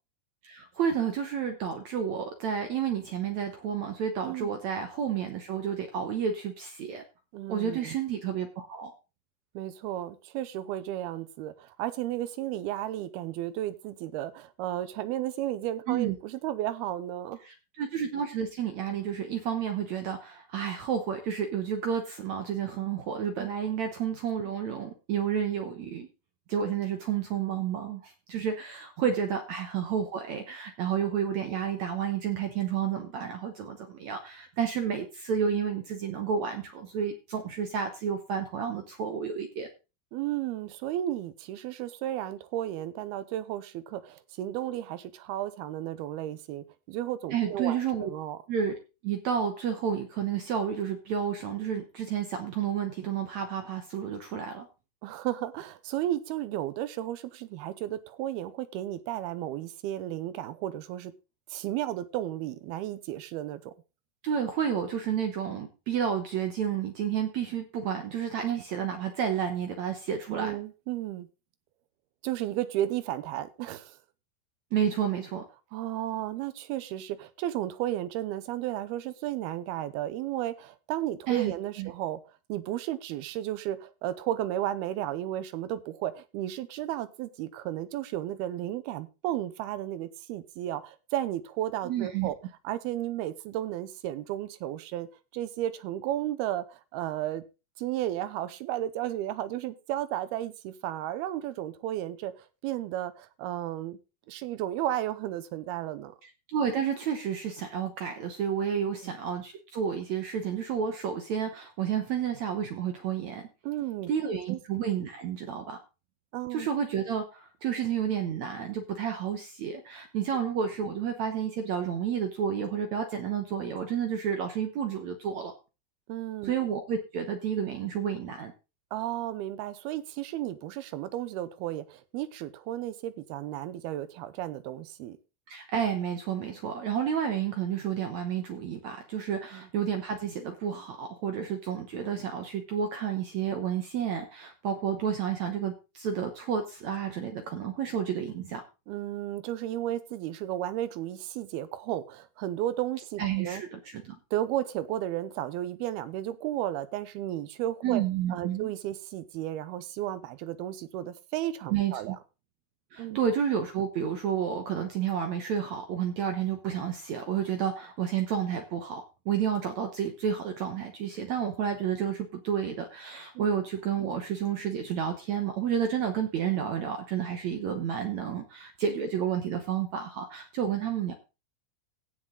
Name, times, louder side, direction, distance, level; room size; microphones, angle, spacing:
voice 1, 0.4-7.0 7.5-8.9 15.9-16.2 17.4-26.1 26.5-39.7 47.3-48.1 48.5-48.8 49.0-54.7 64.2-70.6 74.7-75.4 81.3-81.5 81.8-81.9 91.9-92.3 106.5-113.4 114.1-115.8 116.5-125.5 126.4-128.5 135.5-148.6 153.2-154.2 157.8-158.7 161.7-162.2 162.9-181.1, right 8 dB, 65° right, 1.8 m, -30 dB
voice 2, 4.2-4.5 7.3-8.0 9.5-17.4 23.4-23.5 29.0-29.1 40.1-48.4 55.0-61.1 61.5-63.7 70.3-71.3 72.2-74.0 75.7-82.2 82.5-92.4 92.6-95.1 95.3-97.4 97.8-104.0 104.3-106.2 108.9-109.2 113.6-114.1 114.5-114.6 116.3-116.7 126.1-126.6 128.9-135.2 139.5-139.7 148.9-153.6 154.3-158.0 158.3-162.2 163.0-163.2 173.4-173.5, right 13 dB, 85° right, 2.7 m, -33 dB
16.0 x 6.2 x 3.8 m
omnidirectional pair, 4.5 m